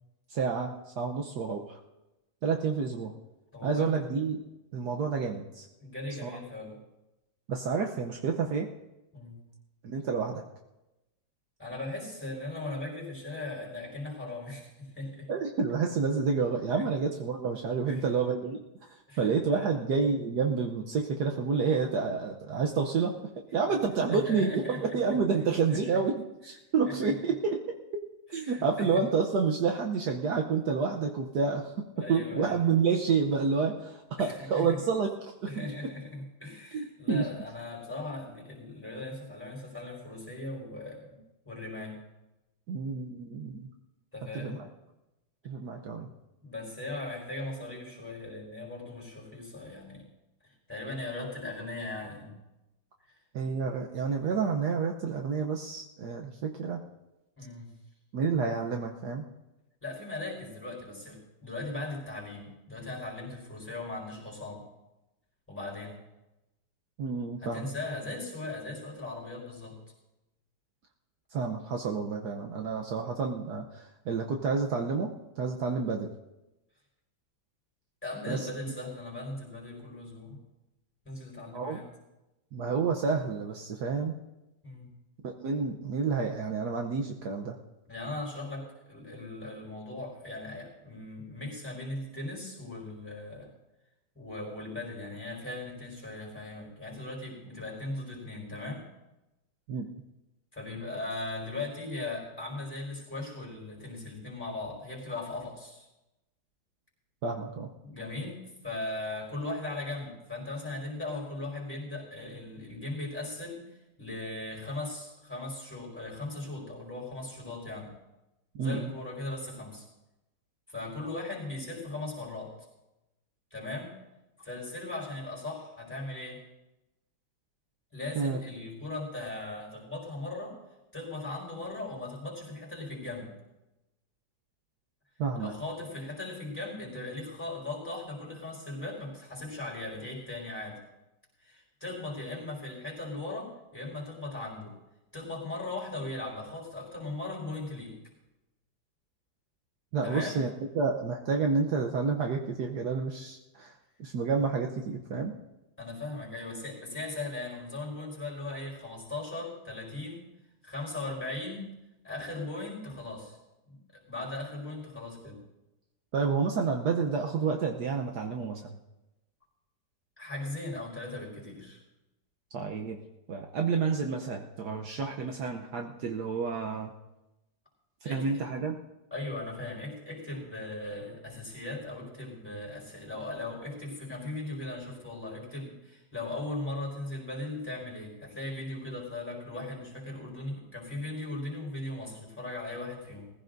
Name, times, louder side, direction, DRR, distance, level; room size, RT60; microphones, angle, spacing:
voice 1, 0.3-1.8 2.4-3.1 3.6-4.4 4.7-5.6 6.2-6.4 7.5-8.7 9.8-10.4 15.3-18.9 19.2-23.2 23.5-26.2 26.4-28.0 28.3-35.9 36.7-37.3 42.7-43.7 44.3-44.7 45.4-46.1 53.3-56.8 58.1-59.2 67.0-67.7 71.3-76.1 78.3-78.5 81.5-81.8 82.5-84.2 85.2-87.6 99.7-99.8 107.2-107.7 118.5-118.9 128.1-128.4 135.2-135.5 149.9-150.5 150.7-153.7 154.0-155.3 166.1-168.8 172.5-173.0 173.3-176.9 178.0-178.8, right 5 dB, 70° right, 2 dB, 1.4 m, -29 dB
voice 2, 3.5-3.9 5.8-6.8 9.1-9.4 11.6-15.3 16.8-16.9 17.9-18.0 19.1-19.2 19.5-19.7 24.1-24.8 25.7-26.0 26.8-27.1 28.3-29.0 32.0-32.6 34.2-34.8 35.4-41.2 41.4-42.0 44.1-44.6 46.4-50.0 50.4-52.4 57.4-57.7 59.8-64.6 65.5-66.0 67.4-69.8 78.0-80.4 81.0-81.9 84.6-84.9 87.9-93.5 94.1-98.8 100.5-105.9 107.8-113.6 114.0-117.9 118.6-119.8 120.7-122.5 123.5-123.9 124.4-126.4 127.9-130.6 130.9-133.3 135.3-140.8 141.4-144.7 145.1-148.0 150.0-150.4 155.8-160.3 160.6-161.7 162.0-163.4 163.7-163.8 164.1-165.4 170.2-171.8 178.0-178.3 179.1-193.3, left 2 dB, 5° left, -3 dB, 4.4 m, -38 dB
20.5 x 15.0 x 2.6 m, 0.97 s
omnidirectional pair, 1.9 m